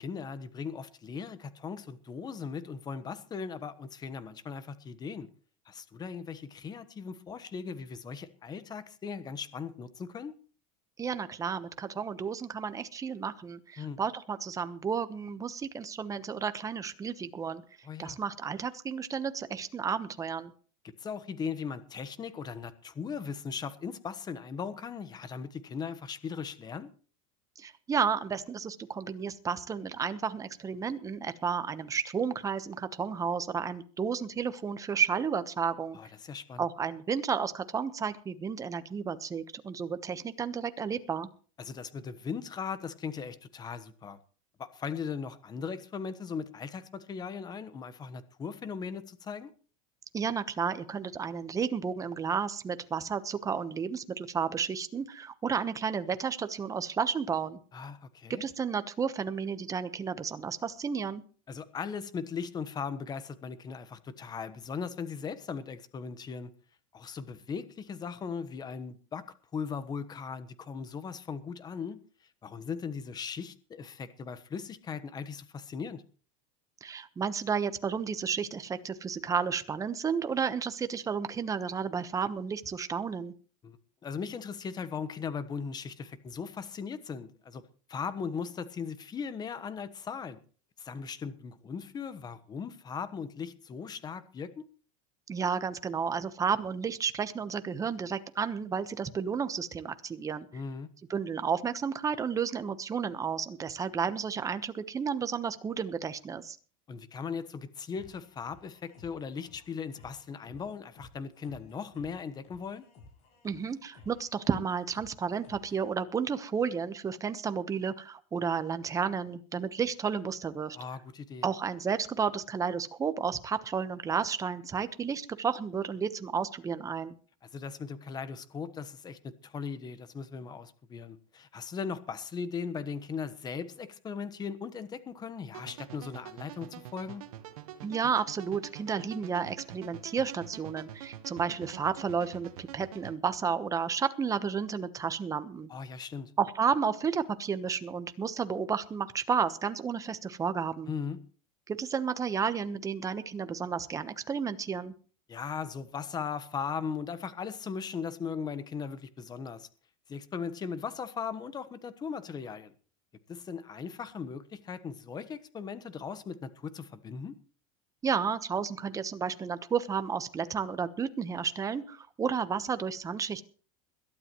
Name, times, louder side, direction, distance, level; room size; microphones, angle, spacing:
voice 1, 0.0-5.3 5.7-10.4 13.8-14.0 17.8-18.2 21.0-26.9 35.9-36.7 41.6-44.2 44.6-49.5 57.7-58.4 61.5-66.5 66.9-69.2 69.5-72.0 72.4-76.0 83.6-83.8 84.0-87.6 87.9-90.4 90.8-94.7 100.5-100.9 106.9-112.8 120.7-121.5 127.5-137.2 145.7-146.3 150.9-151.2 155.3-159.7 160.1-162.7 163.3-167.3, left 6 dB, 20° left, 1.2 m, -38 dB
voice 2, 11.0-17.6 18.0-20.5 27.6-36.0 36.6-41.3 50.1-57.6 58.3-61.2 76.8-83.3 95.3-100.5 101.1-106.6 113.4-120.8 121.4-127.1 137.8-145.7 146.4-150.9 151.7-154.9 168.0-173.4, right 6 dB, 20° right, 1.1 m, -32 dB
sound 1, 107.9-115.9, left 3 dB, 40° left, 7.1 m, -57 dB
sound 2, 135.5-143.2, right 11 dB, 85° right, 1.4 m, -46 dB
21.5 x 12.0 x 3.1 m
supercardioid pair, 135°, 18 cm